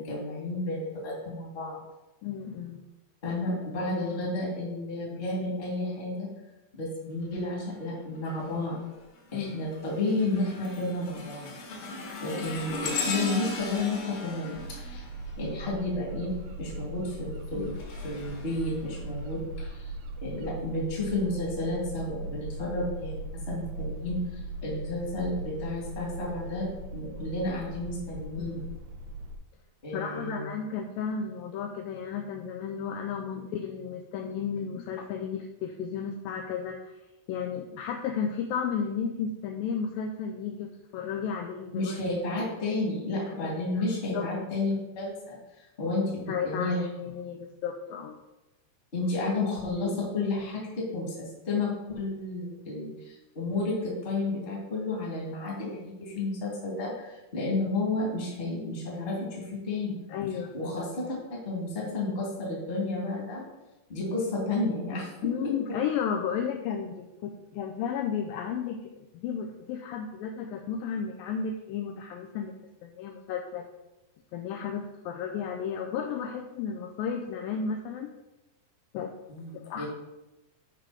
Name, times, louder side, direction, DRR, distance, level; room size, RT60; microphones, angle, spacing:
voice 1, 0.0-1.8 3.2-6.3 6.7-8.8 9.3-11.5 12.2-15.0 15.4-16.3 16.6-17.7 18.0-19.9 20.2-24.2 24.6-28.6 29.8-30.4 41.7-45.4 45.8-46.8 48.9-60.0 60.5-61.1 61.4-63.4 63.9-65.1 65.4-65.5 79.3-79.9, left 2 dB, 25° left, -3 dB, 1.3 m, -31 dB
voice 2, 2.2-2.8 9.3-9.5 17.5-17.7 28.4-28.5 29.9-36.9 37.3-42.0 43.4-43.5 44.1-44.3 46.3-46.7 47.0-48.2 60.1-60.7 65.2-72.5 72.8-73.7 74.3-78.1 78.9-79.1 79.5-79.9, left 7 dB, 85° left, 4 dB, 2.0 m, -33 dB
sound 1, 8.3-8.7 9.2-16.0 17.2-19.4 20.1-20.2 21.1-21.2, left 3 dB, 70° left, 2.9 m, -38 dB
sound 2, 14.5-29.4, right 2 dB, 80° right, 2.7 m, -39 dB
7.8 x 5.0 x 4.7 m, 0.99 s
omnidirectional pair, 4.7 m